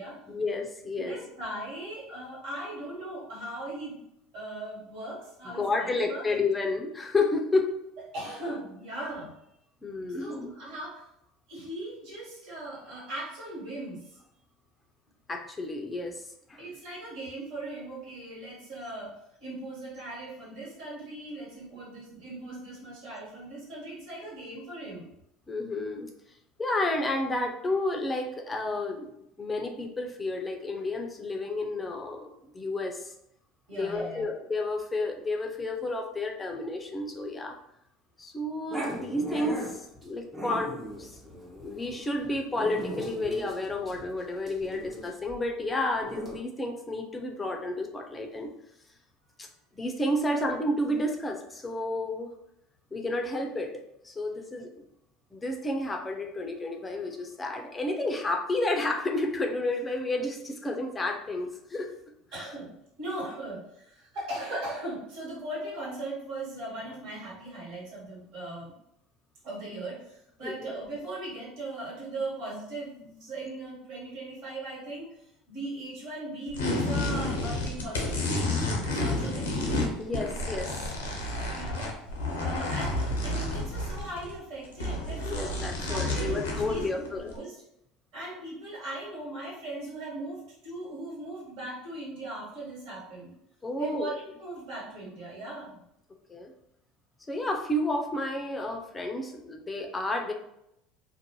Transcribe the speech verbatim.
Yes, yes. This guy, uh, I don't know how he uh, works, how his Got mind elected works. even. Yeah. So Hmm. how he just uh, uh, acts on whims. Actually, yes. It's like a game for him. Okay, let's uh, impose a tariff on this country. Let's import this, impose this much tariff on this country. It's like a game for him. Mm-hmm. Yeah, and, and that too, like uh, many people feared, like Indians living in uh, U S, they Yeah, were yeah, yeah. fear, they were fear, they were fearful of their termination. So yeah, so these things like can't, we should be politically very aware of whatever whatever we are discussing. But yeah, these these things need to be brought into spotlight, and these things are something to be discussed, so we cannot help it. So this is, this thing happened in twenty twenty-five, which was sad. Anything happy that happened in twenty twenty-five, we are just discussing sad things. No. So the Coldplay concert was uh, one of my happy highlights of the uh, of the year. But uh, before we get uh, to the positives in uh, twenty twenty-five, I think the H one B visa uh, thing was also huge. It was also very huge. Yes, yes, Uh, and Indians were so highly affected because yes, that's what we were so countries were fearful. closed, and people I know, my friends who have moved to who've moved back to India after this happened. They've Oh, already moved back to India. Yeah. okay. So yeah, a few of my uh, friends, they are they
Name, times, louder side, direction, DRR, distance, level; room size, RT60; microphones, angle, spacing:
voice 1, 0.3-1.2 5.5-7.7 9.8-10.5 15.3-16.6 25.5-26.1 26.6-29.1 29.4-33.1 33.7-37.6 38.2-40.7 41.0-41.2 41.6-48.5 49.4-49.5 49.7-52.3 52.9-54.8 55.3-61.9 62.4-62.5 70.4-70.7 80.0-81.0 85.2-87.2 93.6-94.1 96.3-96.5 97.3-100.3, left 2 dB, 20° left, 3 dB, 0.5 m, -31 dB
voice 2, 1.0-4.0 4.3-6.2 8.1-9.3 10.2-11.0 11.5-14.2 16.6-19.1 19.4-25.1 33.7-34.3 50.3-50.5 62.3-62.7 63.0-68.7 69.4-79.8 81.5-81.9 82.4-85.3 85.9-87.6 88.1-93.3 93.8-95.8, right 1 dB, 60° right, -6 dB, 1.5 m, -39 dB
Growling, 38.7-46.4, right 1 dB, 20° right, 0.7 m, -39 dB
sound 1, 76.5-84.4 84.6-87.3, left 2 dB, 85° left, 0.6 m, -30 dB
2.5 x 2.1 x 2.9 m, 0.79 s
hypercardioid pair, 75°, 0 cm